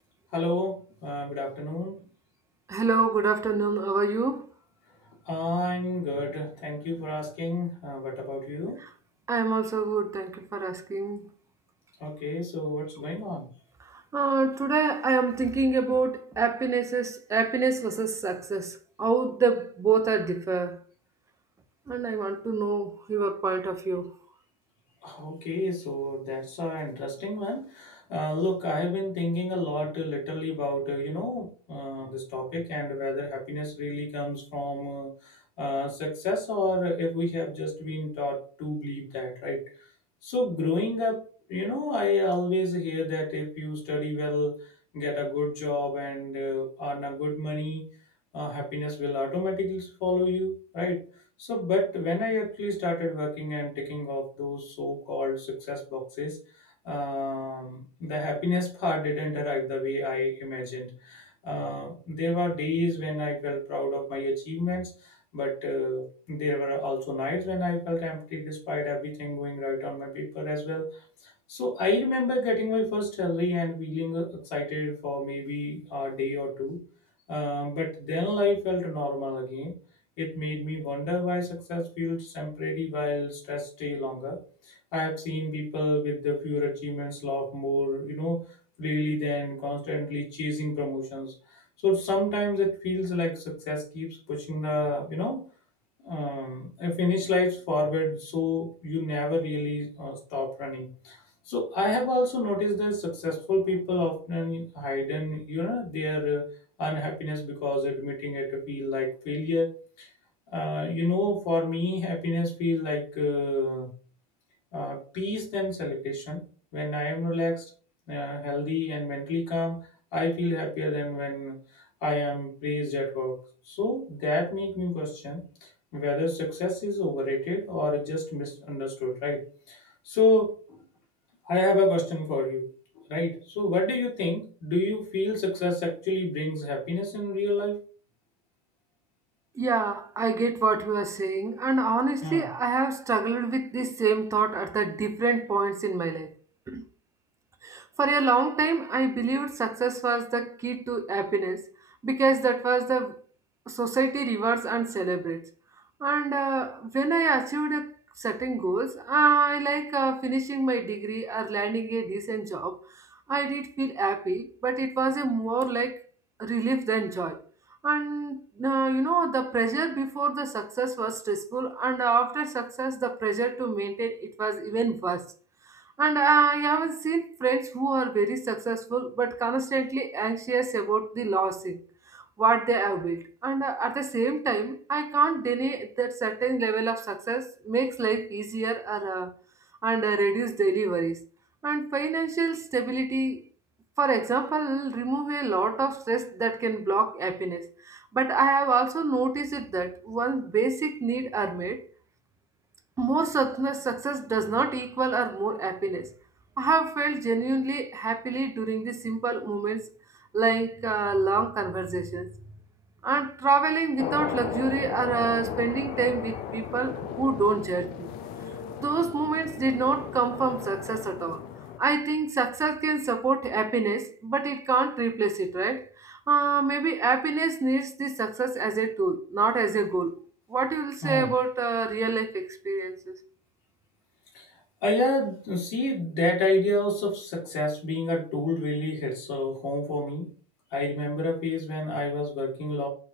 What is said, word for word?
Hello, uh, good afternoon. Hello, good afternoon. How are you? I'm good. Thank you for asking. Uh, what about you? I am also good. Thank you for asking. Okay, so what's going on? Uh, today I am thinking about happiness, happiness versus success. How the both are differ, and I want to know your point of view. Okay, so that's an interesting one. Uh, look, I've been thinking a lot uh, literally about uh, you know uh, this topic and whether happiness really comes from uh, uh, success or if we have just been taught to believe that, right? So growing up, you know, I always hear that if you study well, get a good job, and uh, earn a good money, uh, happiness will automatically follow you, right? So, but when I actually started working and ticking off those so-called success boxes, um, the happiness part didn't arrive the way I imagined. Uh, there were days when I felt proud of my achievements, but uh, there were also nights when I felt empty despite everything going right on my paper as well. So I remember getting my first salary and feeling uh, excited for maybe a day or two. Um, but then life felt normal again. It made me wonder why success feels temporary while stress stay longer. I have seen people with the fewer achievements laugh more, you know, freely than constantly chasing promotions. So sometimes it feels like success keeps pushing the, you know, um, a finish lights forward, so you never really uh, stop running. So I have also noticed that successful people often hide you know their uh, unhappiness because admitting it to feel like failure. Uh, you know, for me, happiness feel like uh, uh, peace than celebration. When I am relaxed, uh, healthy, and mentally calm, I feel happier than when I am praised at work. So that make me question whether success is overrated or just misunderstood, right? So I have a question for you, right? So what do you think? Do you feel success actually brings happiness in real life? Yeah, I get what you are saying, and honestly, Hmm. I have struggled with this same thought at the different points in my life. For a long time, I believed success was the key to happiness because that was the society rewards and celebrates. And uh, when I achieved a certain goals, I like uh, finishing my degree or landing a decent job. I did feel happy, but it was a more like relief than joy. And uh, you know, the pressure before the success was stressful, and after success, the pressure to maintain it was even worse. And I have seen friends who are very successful but constantly anxious about the losing what they have built. And uh, at the same time, I can't deny that certain level of success makes life easier or, uh, and uh, reduce daily worries. And financial stability, for example, remove a lot of stress that can block happiness. But I have also noticed that once basic need are met, more success, success does not equal or more happiness. I have felt genuinely happily during the simple moments like uh, long conversations and traveling without luxury or uh, spending time with people who don't judge me. Those moments did not come from success at all. I think success can support happiness, but it can't replace it, right? Uh, maybe happiness needs the success as a tool, not as a goal. What you will say Hmm. about uh, real life experiences? Uh, yeah, see, that idea of success being a tool really hits uh, home for me. I remember a phase when I was working long.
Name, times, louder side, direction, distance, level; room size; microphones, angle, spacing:
voice 1, 0.3-2.0 5.3-8.8 12.0-13.5 25.0-39.6 40.2-41.2 41.5-44.5 44.9-47.8 48.3-51.0 51.4-56.4 56.8-76.8 77.3-79.7 80.2-84.4 84.6-88.4 88.8-95.5 96.0-101.2 101.5-106.4 106.8-109.7 110.0-110.1 110.5-113.9 114.7-116.5 116.7-117.6 118.1-119.8 120.1-123.4 123.6-129.4 129.7-130.5 131.4-132.7 133.1-137.8 142.2-142.5 231.0-231.3 234.3-234.5 234.8-240.3 240.7-242.9, left 1 dB, 65° left, 1.9 m, -29 dB
voice 2, 2.7-4.4 8.8-8.9 9.3-11.2 13.9-20.8 21.9-24.1 139.6-146.3 146.7-146.8 147.6-151.6 152.0-153.2 153.7-155.4 156.0-157.9 158.2-162.7 163.3-166.0 166.4-167.4 167.8-175.3 176.0-181.8 182.1-189.3 189.8-191.2 191.6-193.4 194.0-197.6 197.9-201.8 203.0-206.1 206.6-209.8 210.3-212.3 213.0-218.1 218.8-221.4 221.8-230.1 230.5-233.1, right 4 dB, 15° right, 0.6 m, -26 dB
sound 1, 214.0-221.8, left 9 dB, 50° left, 0.6 m, -35 dB
4.5 x 4.1 x 2.8 m
supercardioid pair, 125°, 19 cm